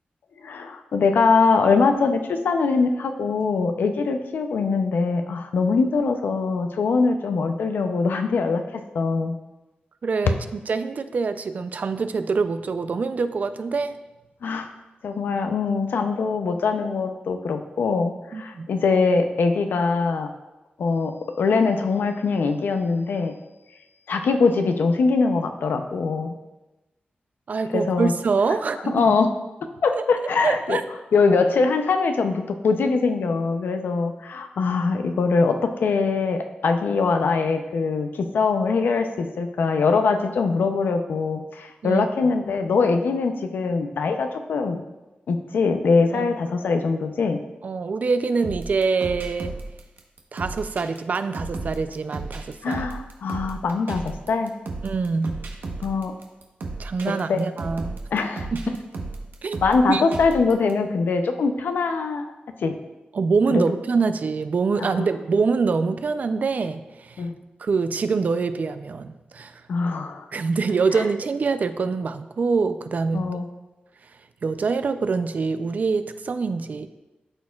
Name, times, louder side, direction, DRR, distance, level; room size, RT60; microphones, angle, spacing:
voice 1, 0.4-9.4 14.4-14.7 15.0-20.3 20.8-23.3 24.1-26.4 27.7-28.1 28.5-28.6 28.9-29.3 29.8-30.8 31.1-44.8 45.3-47.4 52.6-54.6 55.8-56.2 57.1-57.4 58.1-58.5 59.6-62.2 62.6-62.7 63.5-63.6 64.8-65.1 67.2-67.4 69.7-70.2 70.9-71.0 73.1-73.5, left 4 dB, 85° left, 6 dB, 0.5 m, -22 dB
voice 2, 10.0-10.4 10.7-14.0 18.3-18.7 27.5-29.1 29.9-30.0 30.4-30.8 41.8-42.1 46.1-46.3 47.6-49.5 50.3-52.8 54.8-55.3 56.8-58.0 58.5-58.6 59.4-59.6 59.9-60.1 63.1-67.3 67.6-69.6 70.3-73.3 74.4-76.9, right 4 dB, 55° right, 11 dB, 0.4 m, -25 dB
sound 1, 48.4-60.7, right 3 dB, 85° right, 0.9 m, -34 dB
12.5 x 4.3 x 2.3 m, 1.0 s
wide cardioid pair, 130°, 3 cm